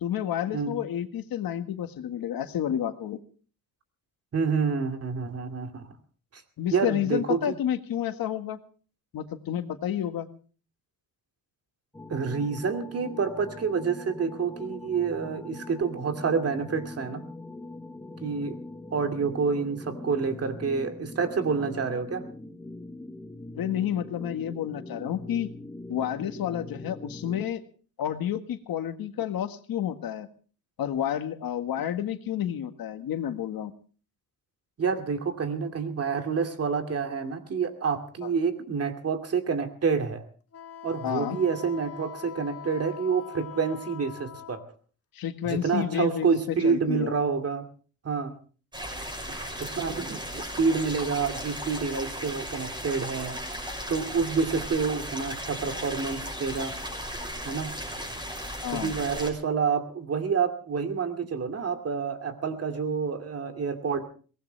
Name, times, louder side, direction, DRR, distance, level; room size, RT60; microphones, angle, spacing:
voice 1, 0.0-3.2 6.6-8.6 9.1-10.3 23.6-25.5 25.9-27.6 28.0-30.3 30.8-33.7 41.0-41.4 45.1-47.1 58.6-58.9, left 10 dB, 90° left, 8 dB, 1.8 m, -30 dB
voice 2, 4.3-5.9 6.3-6.4 6.7-7.6 12.1-17.2 18.2-18.6 18.9-22.3 34.8-40.2 40.8-44.6 45.4-47.7 48.0-48.4 49.3-53.4 53.9-56.7 57.4-57.7 58.7-64.0, right 5 dB, 45° right, 6 dB, 2.4 m, -28 dB
sound 1, 11.9-27.4, left 2 dB, 10° left, 1.2 m, -42 dB
Wind instrument woodwind instrument, 40.5-44.7, left 9 dB, 45° left, 1.3 m, -43 dB
sound 2, 48.7-59.3, equal, 15° right, 6.1 m, -36 dB
22.5 x 18.5 x 3.3 m, 0.40 s
wide cardioid pair, 155°, 34 cm